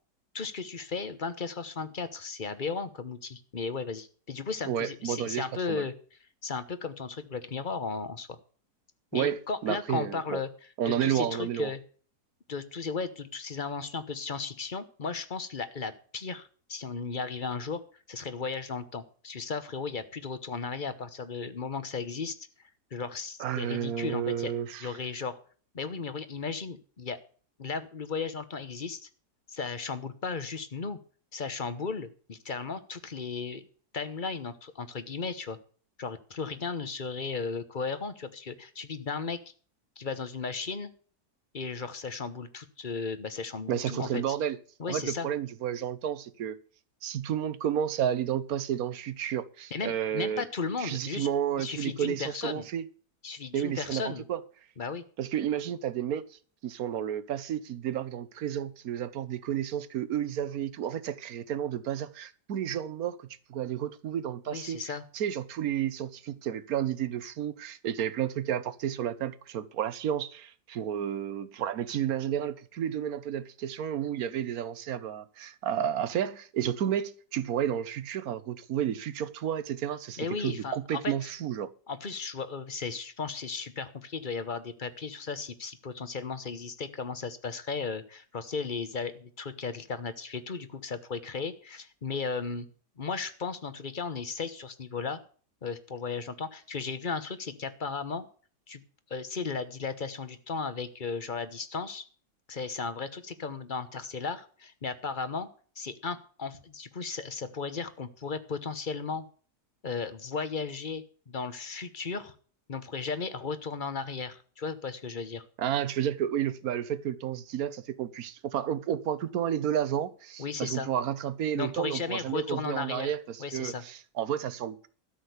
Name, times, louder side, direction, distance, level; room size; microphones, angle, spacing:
voice 1, 0.3-5.9 6.4-8.4 9.1-10.5 10.8-11.8 12.5-17.8 18.1-22.4 22.9-24.5 24.8-25.4 25.7-27.2 27.6-29.1 29.5-31.0 31.3-33.6 33.9-35.6 36.0-39.4 40.0-40.9 41.5-44.3 44.8-45.3 49.7-51.3 51.6-52.7 53.2-54.2 54.8-55.0 64.5-65.0 80.2-81.1 81.9-92.7 93.0-95.2 95.6-98.3 98.7-98.8 99.1-102.0 102.5-105.5 105.8-109.3 109.8-112.3 112.7-115.4 120.4-120.9 121.5-123.1 123.4-123.8, left 5 dB, 35° left, 1.0 m, -35 dB
voice 2, 4.6-5.9 9.1-10.4 10.8-11.7 23.4-24.9 43.7-44.6 44.9-46.6 47.0-50.4 50.8-52.8 53.5-54.4 55.2-81.7 115.6-124.9, right 10 dB, 65° right, 1.3 m, -31 dB
13.0 x 6.3 x 8.0 m
omnidirectional pair, 1.7 m